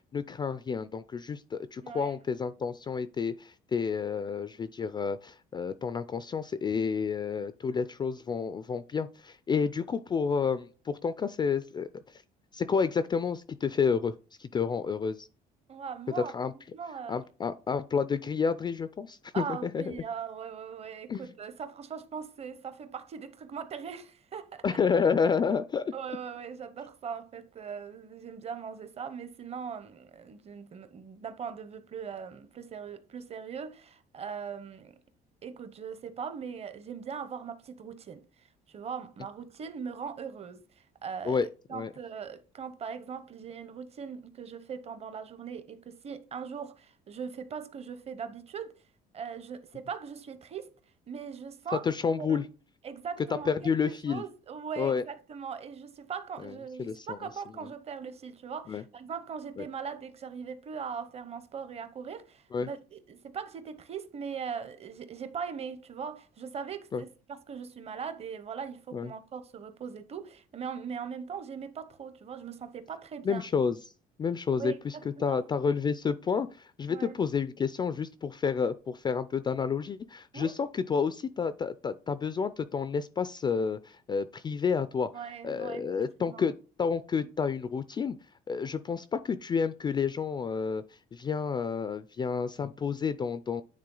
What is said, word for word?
Ne crains rien. Donc, juste, tu crois en Ouais. tes intentions et tes, tes, euh, je vais dire, euh, euh, ton inconscience et euh, toutes les choses vont, vont bien. Et du coup, pour, euh, pour ton cas, c'est, c'est c'est quoi exactement ce qui te fait heureux, ce qui te rend heureuse? Ouais, moi, Peut-être un, pl- franchement, euh, un, un, un plat de grillade, je pense. ah oui, ah, ouais, ouais, ouais, écoute, euh, ça, franchement, je pense que c'est- ça fait partie des trucs matériels. Ouais, ouais, ouais, j'adore ça, en fait. Euh, j'aime bien manger ça. Mais sinon, euh, d'une- d'un point de vue plus, euh, plus sérieux, plus sérieux euh, écoute, je sais pas, mais j'aime bien avoir ma petite routine. Tu vois, ma routine me rend heureuse. Euh, Ouais, quand, ouais. euh, quand, par exemple, j'ai une routine que je fais pendant la journée et que si un jour je fais pas ce que je fais d'habitude, euh, je c'est pas que je suis triste, mais je Ça sens te chamboule, que tu as exactement perdu le quelque fil. chose. Ouais, Ouais, exactement. Et je suis pas quand, ouais, je, c'est je le suis pas sens contente aussi. quand Ouais, je perds le fil, tu vois. ouais, Par exemple, quand j'étais ouais. malade et que j'arrivais plus à faire mon sport et à courir, Ouais, ben, c'est pas que j'étais triste, mais euh, j'ai j'ai pas aimé, tu vois. Je savais que c'est ouais, c'est parce que je suis malade et voilà, il faut que ouais. mon corps se repose et tout. Mais en, mais en même temps, j'aimais pas trop, tu vois. Je me sentais pas très Même bien. chose, même chose. Oui, Et puisque tu as, exactement. relevé ce point, je vais te Ouais. poser une question juste pour faire, euh, pour faire un peu d'analogie. Je Oui, sens que toi aussi, tu as, besoin de ton espace euh, euh, privé à toi. ouais, ouais, Euh, tant que, effectivement. tant que tu as une routine, euh, je pense pas que tu aimes que les gens euh, viennent, euh, viennent s'imposer dans, dans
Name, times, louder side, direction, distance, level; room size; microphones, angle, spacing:
voice 1, 0.1-12.2 12.5-14.1 14.4-15.3 16.2-16.5 17.1-19.9 21.1-21.3 24.6-25.8 41.3-41.9 51.8-52.4 53.5-54.2 54.8-55.0 56.4-56.5 56.8-57.2 58.7-58.8 59.6-59.7 62.5-62.7 66.9-67.0 68.9-69.1 73.2-73.8 74.2-85.1 85.4-88.2 88.5-93.6, left 6 dB, 25° left, 0.3 m, -30 dB
voice 2, 1.8-2.2 15.7-16.3 16.7-17.2 19.3-24.6 25.9-35.0 35.4-48.8 49.1-50.7 51.1-51.9 52.1-52.5 52.8-73.4 74.6-75.5 76.9-77.2 80.3-80.5 85.1-86.5 87.2-87.3, right 6 dB, 40° right, 0.8 m, -40 dB
9.6 x 3.5 x 3.8 m
cardioid pair, 110°, 17 cm